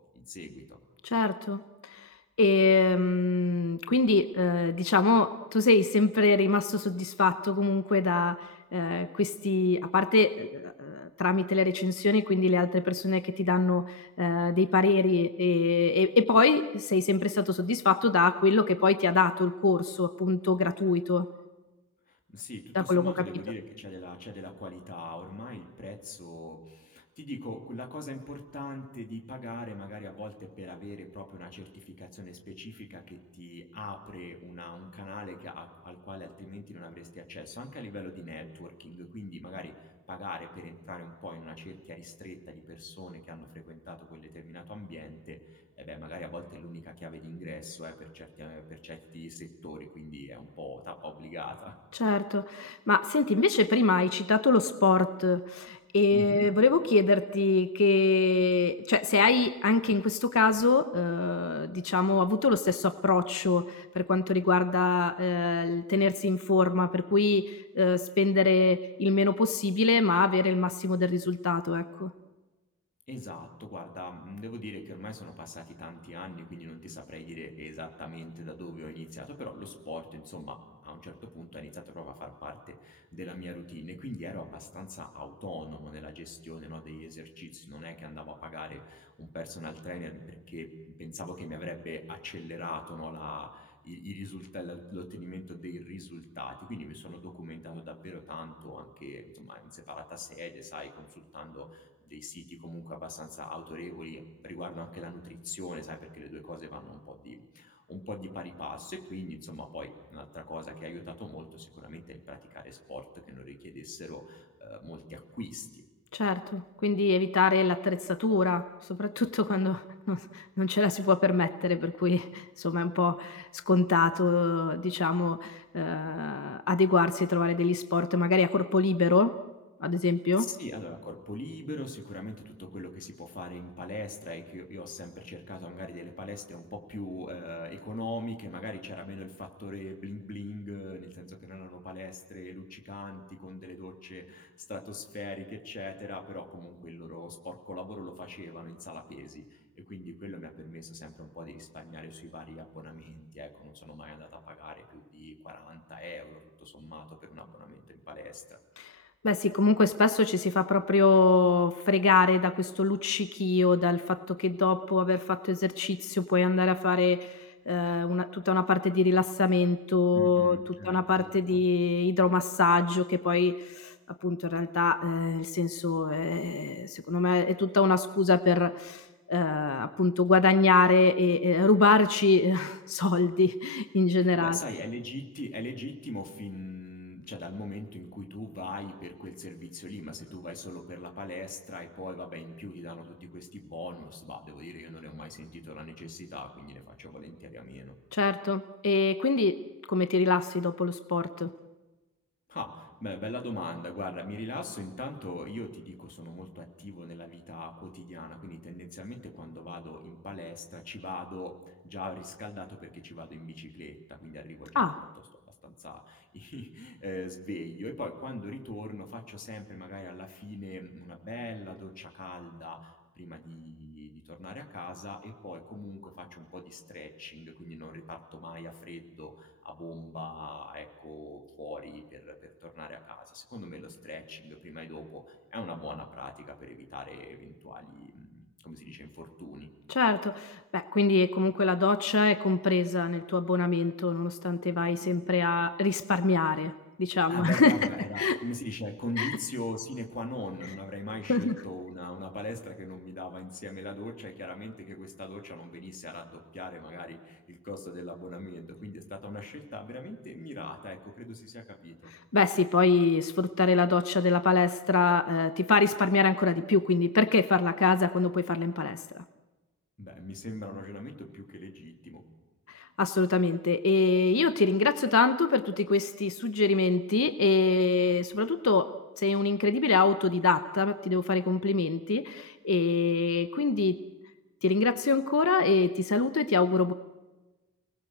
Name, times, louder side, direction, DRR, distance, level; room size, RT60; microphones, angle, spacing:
voice 1, 0.1-0.6 22.1-39.7 40.1-51.7 56.1-56.5 73.1-101.1 101.3-115.8 130.4-158.6 170.1-171.6 184.1-197.9 202.5-214.9 215.4-239.7 247.3-262.1 270.0-272.3, left 2 dB, 40° left, 4 dB, 3.1 m, -42 dB
voice 2, 1.0-21.3 22.7-23.2 52.0-72.1 116.1-118.6 118.9-129.3 129.8-130.5 158.8-158.9 159.2-170.6 170.9-173.9 174.2-184.6 198.1-199.6 199.9-201.5 214.7-214.9 239.9-246.7 247.0-247.7 248.2-248.4 249.2-249.4 251.3-251.5 262.3-269.0 272.7-278.9 279.2-284.0 284.6-286.9, left 4 dB, 75° left, 11 dB, 0.9 m, -25 dB
29.5 x 19.5 x 7.9 m, 1.1 s
head